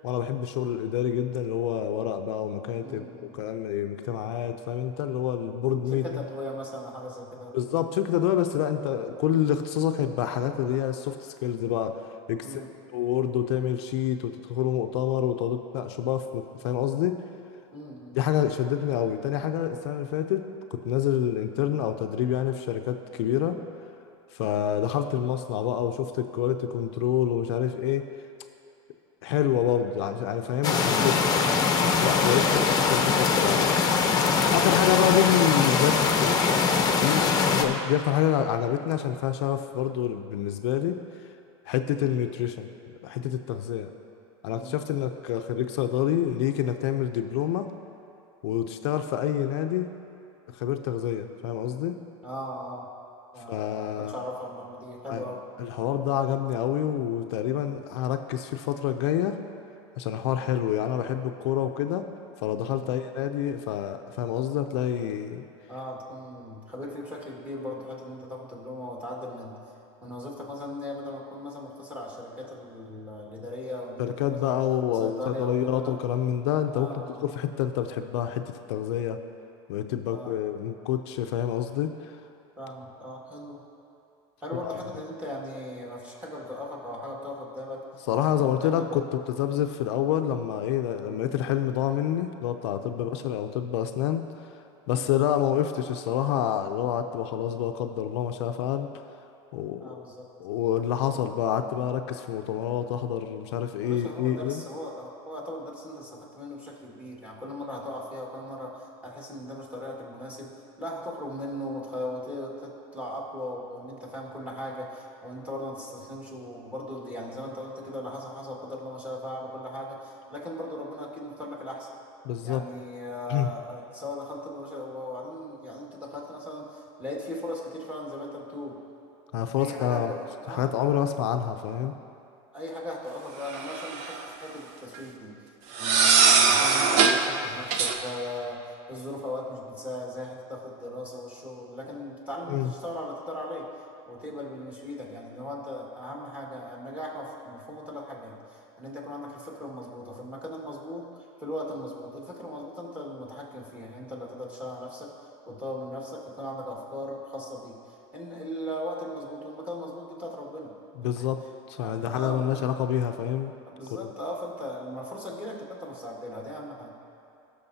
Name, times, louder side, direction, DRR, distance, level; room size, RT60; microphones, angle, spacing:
voice 1, 0.0-6.0 7.5-12.0 12.3-12.5 12.9-17.2 18.1-20.4 20.7-23.6 24.3-28.1 29.2-31.3 31.8-33.7 34.0-36.4 36.7-41.0 41.7-42.7 43.0-43.9 44.4-47.7 48.4-49.9 50.5-52.0 53.5-54.2 55.1-55.3 55.6-59.4 60.0-62.1 62.4-65.5 74.0-76.9 77.2-78.4 78.7-79.2 79.7-81.9 84.6-84.8 88.1-94.2 94.9-98.9 99.5-100.0 100.4-104.6 122.2-122.6 123.3-123.5 129.3-130.1 130.5-131.9 142.5-142.7 161.0-161.4 161.7-163.5 164.0-164.1, left 10 dB, 80° left, 7 dB, 0.5 m, -27 dB
voice 2, 2.8-3.4 5.9-7.5 12.4-12.7 17.7-18.2 44.5-44.7 52.2-52.9 53.3-55.4 62.7-62.9 65.7-69.6 70.0-74.6 74.9-76.0 76.7-77.3 80.1-80.3 82.6-83.6 84.4-87.8 88.3-89.0 90.9-91.2 93.0-93.1 94.9-95.1 99.8-100.3 103.8-110.5 110.8-121.9 122.4-128.8 129.6-130.8 132.5-135.4 135.8-143.7 144.1-155.1 155.5-157.8 158.1-160.8 161.2-161.3 161.8-162.7 163.7-166.9, left 1 dB, 10° right, -3 dB, 1.8 m, -38 dB
sound 1, 30.6-37.6, left 5 dB, 25° left, 0.7 m, -22 dB
sound 2, 133.5-134.2 135.7-137.2 137.7-137.9, right 5 dB, 55° right, 0.8 m, -21 dB
17.0 x 6.5 x 2.7 m, 2.7 s
supercardioid pair, 130°, 14 cm